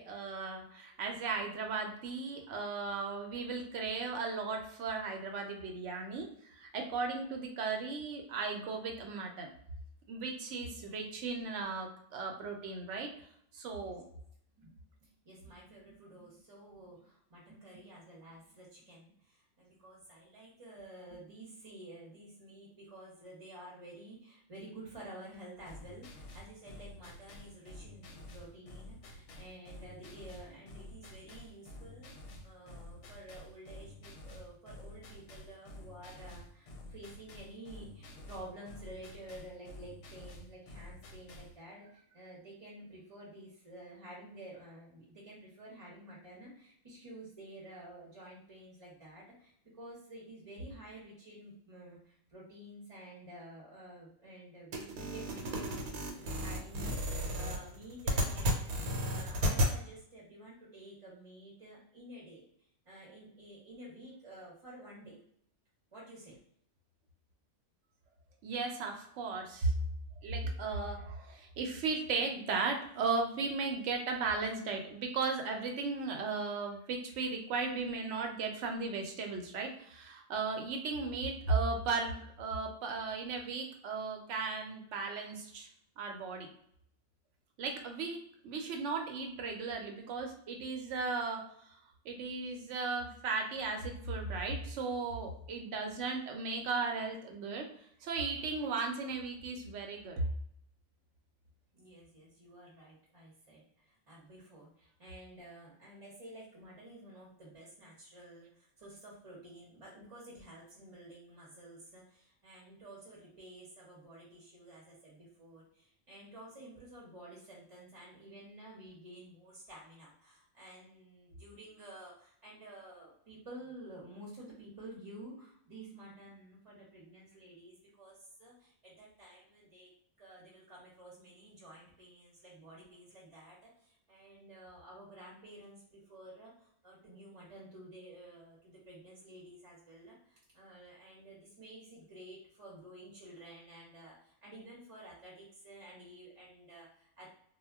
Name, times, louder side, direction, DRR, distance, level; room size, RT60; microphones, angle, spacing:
voice 1, 0.0-9.5 10.1-13.1 13.5-14.0 68.4-69.7 70.2-85.7 86.0-86.5 87.6-88.2 88.4-91.4 92.0-97.7 98.0-100.2, right 4 dB, 65° right, 3 dB, 0.8 m, -36 dB
voice 2, 15.0-62.4 62.8-65.2 65.9-66.4 101.7-128.1 128.4-129.9 130.2-147.3, right 1 dB, 30° right, -5 dB, 0.6 m, -51 dB
sound 1, 25.7-41.6, left 1 dB, 65° left, 0.8 m, -50 dB
sound 2, 54.7-59.7, left 1 dB, 90° right, 1.0 m, -33 dB
2.2 x 2.1 x 3.4 m, 0.69 s
omnidirectional pair, 1.4 m